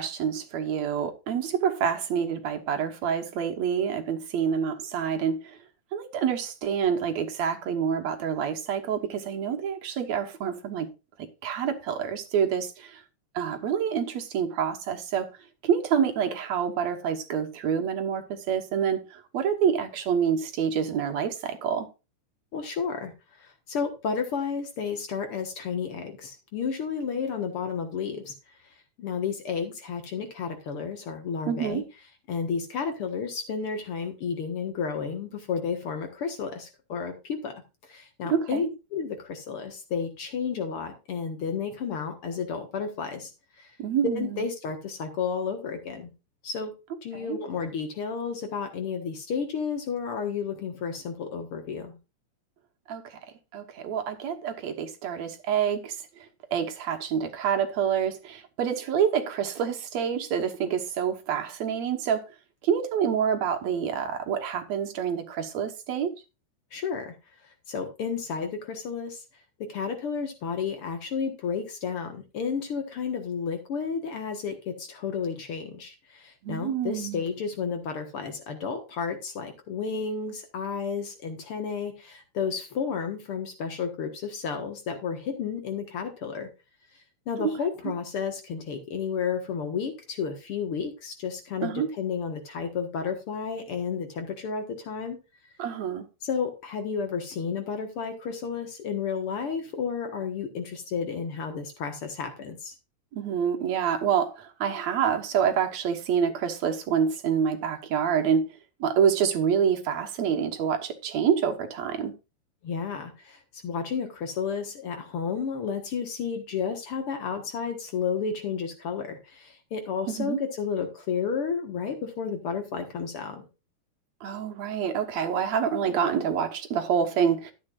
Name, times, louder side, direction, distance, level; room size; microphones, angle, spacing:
voice 1, 0.0-5.4 5.9-10.9 11.4-13.0 13.4-15.3 15.6-21.9 31.5-31.8 38.2-38.7 43.8-44.4 47.1-47.4 52.9-53.2 53.5-56.0 56.5-62.3 62.6-66.1 76.4-77.3 87.4-87.5 91.6-91.9 95.6-96.1 103.1-108.5 108.8-112.1 120.1-120.4 124.2-127.5, right 7 dB, 70° right, 2.3 m, -27 dB
voice 2, 22.5-23.1 23.4-28.3 29.0-31.8 32.3-37.5 37.9-43.3 43.6-43.7 44.2-46.1 46.4-46.7 47.0-52.0 66.7-67.1 67.7-69.2 69.6-86.5 87.3-95.2 96.2-102.7 112.6-123.5, left 6 dB, 55° left, 2.0 m, -32 dB
12.5 x 8.8 x 2.4 m
omnidirectional pair, 3.5 m